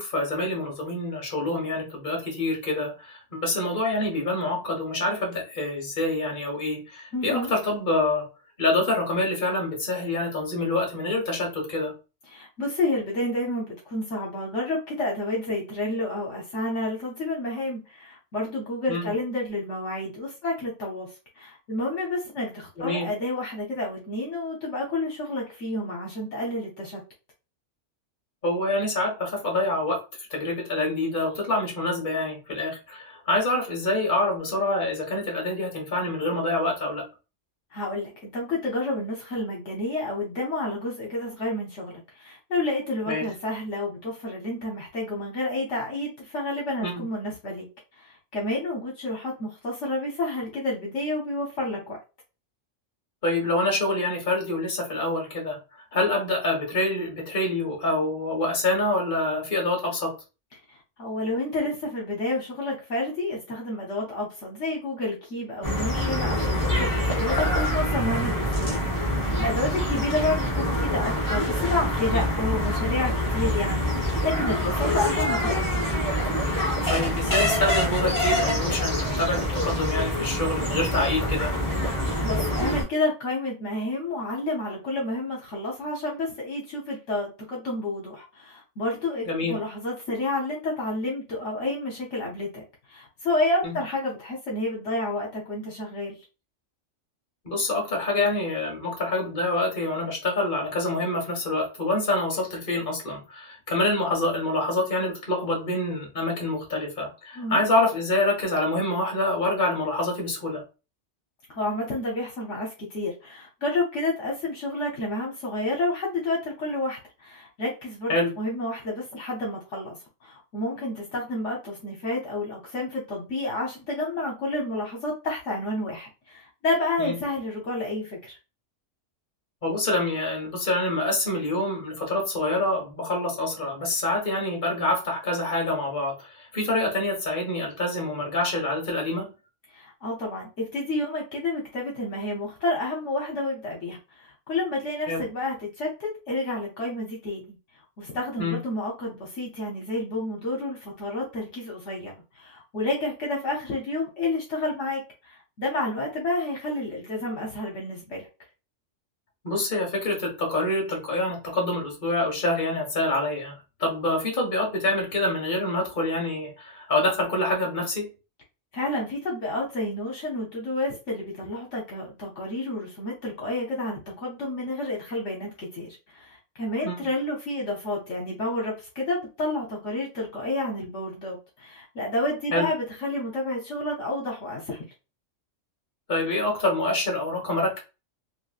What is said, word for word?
زمايلي منظمين شغلهم يعني بتطبيقات كتير كده، بس الموضوع يعني بيبان معقّد ومش عارف أبدأ آه، إزاي يعني أو إيه. إيه اهم. أكتر طب آه، الأدوات الرقمية اللي فعلًا بتسهّل يعني تنظيم الوقت من غير تشتُّت كده؟ بُص، هي البداية دايمًا بتكون صعبة، جرّب كده أدوات زي Trello أو Asana لتنظيم المهام، برضه Google إمم، Calendar للمواعيد وSlack للتواصل، المهم بس إنك تختار جميل. أداة واحدة كده أو اتنين وتبقى كل شغلك فيهم عشان تقلل التشتت. هو يعني ساعات باخاف أضيّع وقت في تجربة أداة جديدة وتطلع مش مناسبة يعني في الآخر. عايز أعرف إزاي أعرف بسرعة إذا كانت الأداة دي هتنفعني من غير ما أضيّع وقت أو لأ؟ هاقول لك، أنت ممكن تجرّب النسخة المجانية أو الdemo على جزء كده صغير من شغلك، لو لقيت الواجهة ماشي. سهلة وبتوفر اللي أنت محتاجه من غير أي تعقيد فغالبًا إمم. هتكون مناسبة ليك، كمان وجود شروحات مختصرة بيسهّل كده البداية وبيوفر لك وقت. طيب لو أنا شغلي يعني فردي ولسه في الأول كده، هل أبدأ بتريل بتريليو أو وأسانا والّا في أدوات أبسط؟ هو لو أنت لسه في البداية وشغلك فردي استخدم أدوات أبسط زي جوجل كيب أو نوشن عشان تكتب أسبوعك وتنظم مهامك بسهولة. الأدوات الكبيرة بقى بتكون مفيدة أكتر بس مع فرق ومشاريع كتير يعني، لكن البساطة أهم حاجة. طيب إزاي أستخدم جوجل كيب أو نوشن لمتابعة التقدم يعني في الشغل من غير تعقيد كده؟ بُص، اعمل كده قائمة مهام وعلّم على كل مهمة تخلّصها عشان بس إيه، تشوف الت التقدُّم بوضوح. برضه اكتب جميل. ملاحظات سريعة على اللي أنت اتعلّمته أو أي مشاكل قابلتك. بس هو إيه أكتر إمم. حاجة بتحس إن هي بتضيّع وقتك وأنت شغّال؟ بُص أكتر حاجة يعني أكتر حاجة بتضيّع وقتي وأنا باشتغل على كذا مهمة في نفس الوقت، وبانسى أنا وصلت لفين أصلًا. كمان المحاظ الملاحظات يعني بتتلخبط بين أماكن مختلفة. اهم. عايز أعرف إزاي أركّز على مهمة واحدة وأرجع لملاحظاتي بسهولة؟ هو عامةً ده بيحصل مع ناس كتير. جرّب كده تقسّم شغلك لمهام صغيّرة وحدد وقت لكل واحدة. ركّز برضه حلو. في مهمة واحدة بس لحد أمّا تخلّصها، وممكن تستخدم بقى التصنيفات أو الأقسام في التطبيق عشان تجمّع كل الملاحظات تحت عنوان واحد. ده بقى إمم. هيسهّل الرجوع لأي فكرة. هو بُص لم يعني بُص يعني لمّا أقسّم اليوم لفترات صغيرة باخلّص أسرع، بس ساعات يعني بارجع أفتح كذا حاجة مع بعض. في طريقة تانية تساعدني ألتزم وما أرجعش للعادات القديمة؟ آه طبعًا، ابتدي يومك كده بكتابة المهام واختار أهم واحدة وابدأ بيها. كل أمّا تلاقي حلو. نفسك بقى هتتشتت ارجع للقايمة دي تاني، واستخدم إمم. برضه مؤقت بسيط يعني زي البومودورو لفترات تركيز قصيرة، وراجع كده في آخر اليوم إيه اللي اشتغل معاك. ده مع الوقت بقى هيخلي الالتزام أسهل بالنسبة لك. بُص هي فكرة التقارير التلقائية عن التقدم الأسبوعي أو الشهري يعني هتسهل عليَّ يعني. طب في تطبيقات بتعمل كده من غير ما أدخل يعني أو أدخّل كل حاجة بنفسي؟ فعلًا في تطبيقات زي notion وtodoist اللي بيطلعوا تك تقارير ورسومات تلقائية كده عن التقدم من غير إدخال بيانات كتير. كمان إمم. تريلو فيه إضافات يعني باور أبس كده بتطلع تقارير تلقائية عن البوردات. الأدوات دي حلو. بقى بتخلي متابعة شغلك أوضح وأسهل. طيب إيه أكتر مؤشر أو رقم أركّز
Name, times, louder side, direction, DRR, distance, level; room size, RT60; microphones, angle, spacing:
voice 1, 0.0-8.3 8.6-11.9 18.9-19.1 22.8-23.1 28.4-30.0 30.3-37.1 43.1-43.2 46.8-47.0 53.2-55.6 55.9-60.1 72.1-72.2 76.9-81.5 89.2-89.6 93.6-93.7 97.4-110.6 118.1-118.3 127.0-127.2 129.6-139.3 145.1-145.2 148.4-148.6 159.4-168.1 176.8-177.1 182.5-182.7 186.1-187.8, left 2 dB, 45° left, 0 dB, 1.4 m, -26 dB
voice 2, 7.1-7.5 12.3-27.0 37.7-47.7 48.0-52.0 60.7-75.8 82.0-92.6 92.9-96.2 107.3-107.6 111.5-128.4 139.7-147.6 148.0-158.3 168.7-184.8, left 2 dB, 70° left, -1 dB, 1.2 m, -30 dB
sound 1, 65.6-82.8, left 1 dB, 15° left, 1.0 m, -25 dB
3.0 x 2.8 x 2.3 m, 0.30 s
omnidirectional pair, 1.3 m